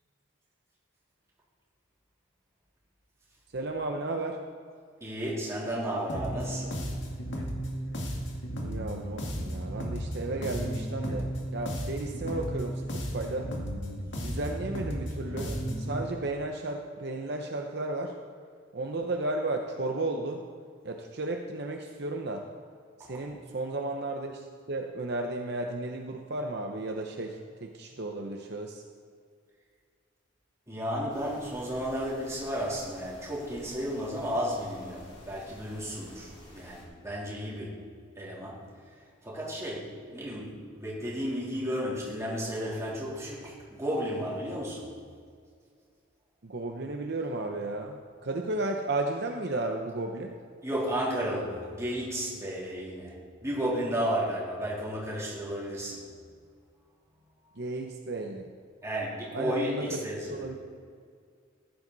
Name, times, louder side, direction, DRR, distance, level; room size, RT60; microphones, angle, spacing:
voice 1, 3.5-4.4 8.6-13.5 14.2-18.1 18.7-20.4 20.8-22.4 23.0-28.8 46.4-50.3 57.5-58.5 59.3-60.0 60.3-60.6, right 2 dB, 55° right, 3 dB, 0.8 m, -34 dB
voice 2, 5.0-6.8 30.7-37.8 38.2-38.6 39.2-44.9 50.6-53.1 53.4-56.0 58.8-60.4, equal, 15° right, -6 dB, 3.2 m, -33 dB
sound 1, 6.1-16.0, equal, 60° left, 2.0 m, -34 dB
sound 2, 31.1-36.8, left 1 dB, 25° left, 2.7 m, -51 dB
15.0 x 10.5 x 4.0 m, 2.1 s
head